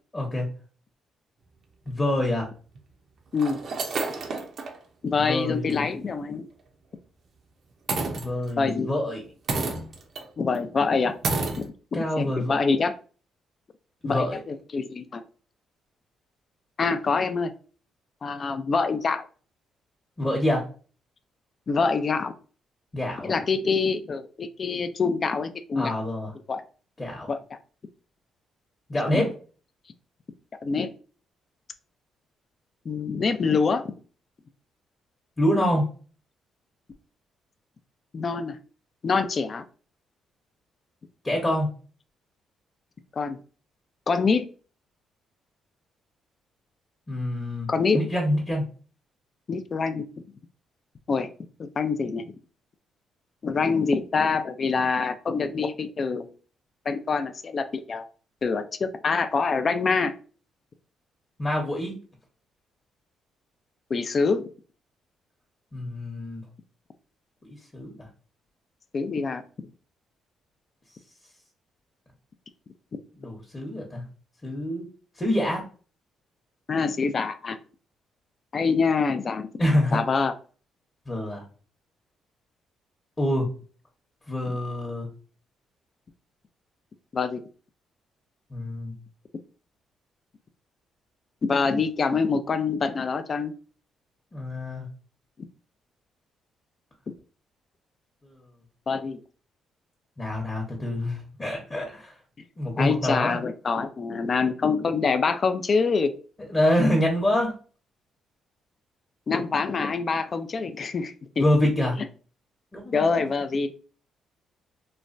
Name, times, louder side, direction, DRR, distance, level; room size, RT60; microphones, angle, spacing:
voice 1, 0.1-0.5 1.9-2.5 5.1-5.8 8.1-9.2 11.9-12.6 14.0-14.4 20.2-20.6 22.9-23.4 25.8-26.3 27.0-27.3 28.9-29.3 35.4-35.8 41.2-41.7 47.1-47.7 47.9-48.6 61.4-62.0 65.7-66.4 67.4-67.9 73.2-74.1 74.4-74.8 75.2-75.6 79.6-80.0 81.1-81.4 83.2-83.5 84.3-85.1 88.5-88.9 94.3-94.9 98.2-98.3 100.2-102.2 102.6-103.4 106.5-107.5 111.4-112.0 112.7-113.1, left 1 dB, 25° left, -1 dB, 0.8 m, -26 dB
sound 1, 1.9-2.0 2.7-2.8 3.4-4.8 5.2-5.3 5.7-5.8 7.9-8.7 9.5-10.3 10.5-10.6 11.2-11.7, right 3 dB, 55° right, 0.5 m, -29 dB
voice 2, 5.0-6.5 8.6-8.9 10.4-11.2 11.6-12.9 14.0-15.2 16.8-17.5 18.2-19.3 21.7-22.3 23.2-26.0 26.5-26.6 27.3-27.4 29.1-29.2 30.6-30.9 32.9-33.8 38.1-38.6 39.0-39.6 43.1-43.4 44.1-44.5 47.7-48.1 49.5-50.1 51.1-51.3 51.6-52.2 53.4-56.3 56.9-58.0 58.4-60.1 63.9-64.5 68.9-69.4 76.7-77.6 78.5-80.3 84.4-84.6 87.1-87.4 91.5-93.5 98.9-99.2 102.8-106.1 109.3-111.5 112.9-113.7, left 4 dB, 45° left, 10 dB, 0.3 m, -25 dB
3.0 x 2.2 x 2.5 m, 0.39 s
cardioid pair, 90°, 0 cm